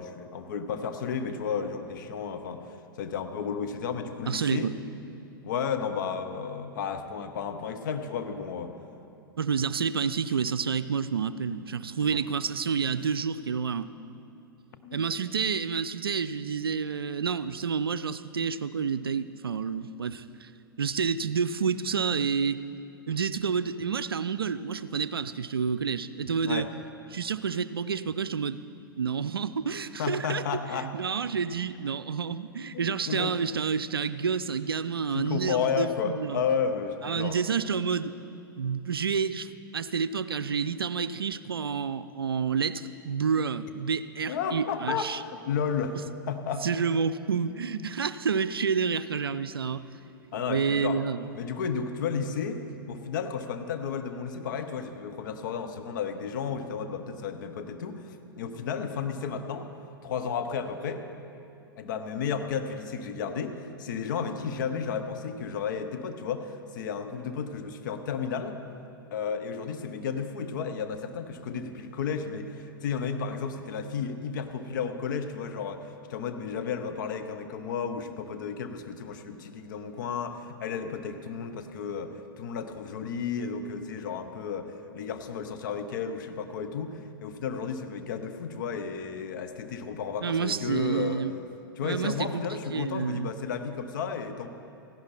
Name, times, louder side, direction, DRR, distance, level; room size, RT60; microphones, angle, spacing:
voice 1, 0.0-2.6 3.0-4.8 5.4-8.7 12.1-12.2 14.8-15.2 26.4-26.7 30.0-30.9 32.7-33.3 35.1-37.4 44.3-46.7 50.3-51.0 51.3-59.7 60.0-61.0 61.8-68.6 69.1-91.2 91.8-94.5, left 6 dB, 55° left, 8 dB, 0.9 m, -33 dB
voice 2, 4.3-4.7 9.4-13.9 14.9-20.5 20.8-22.6 23.1-26.7 27.1-28.6 29.0-30.4 30.7-36.4 37.0-38.1 38.6-45.2 46.6-49.8 50.5-51.3 90.2-91.3 91.8-93.3, right 6 dB, 75° right, 14 dB, 0.4 m, -29 dB
15.5 x 11.0 x 4.4 m, 2.8 s
figure-of-eight pair, 95°, 12 cm